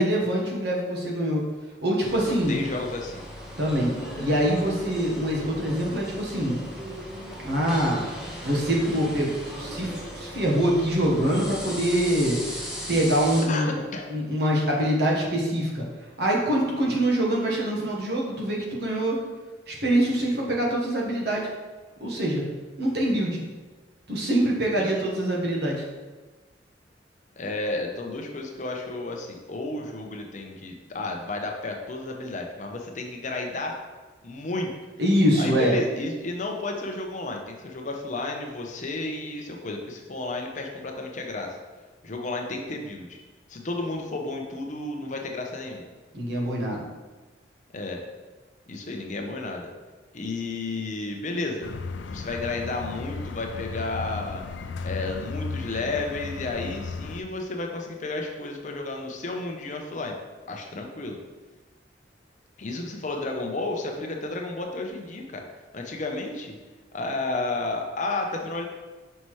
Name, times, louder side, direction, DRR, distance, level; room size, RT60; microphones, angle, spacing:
voice 1, 0.0-1.4 1.8-2.6 3.6-6.6 7.4-8.0 8.4-12.4 12.9-13.8 14.1-15.9 16.2-19.2 19.7-21.5 22.0-22.5 22.8-23.4 24.1-25.8 35.0-35.8 46.1-46.8, right 1 dB, 60° right, -2 dB, 1.3 m, -24 dB
sound 1, 2.0-13.4, equal, 5° right, 0.9 m, -37 dB
voice 2, 2.2-3.3 13.5-14.1 24.8-24.9 27.4-33.7 34.2-34.7 35.0-35.1 35.3-41.6 42.0-43.2 43.5-45.9 47.7-48.0 48.7-49.7 50.1-51.7 52.0-54.4 54.8-60.2 60.5-61.2 62.6-65.4 65.7-66.6 66.9-68.6, left 2 dB, 40° left, 2 dB, 0.7 m, -32 dB
sound 2, 51.6-57.2, left 4 dB, 75° left, 0.4 m, -35 dB
5.8 x 5.4 x 3.2 m, 1.3 s
head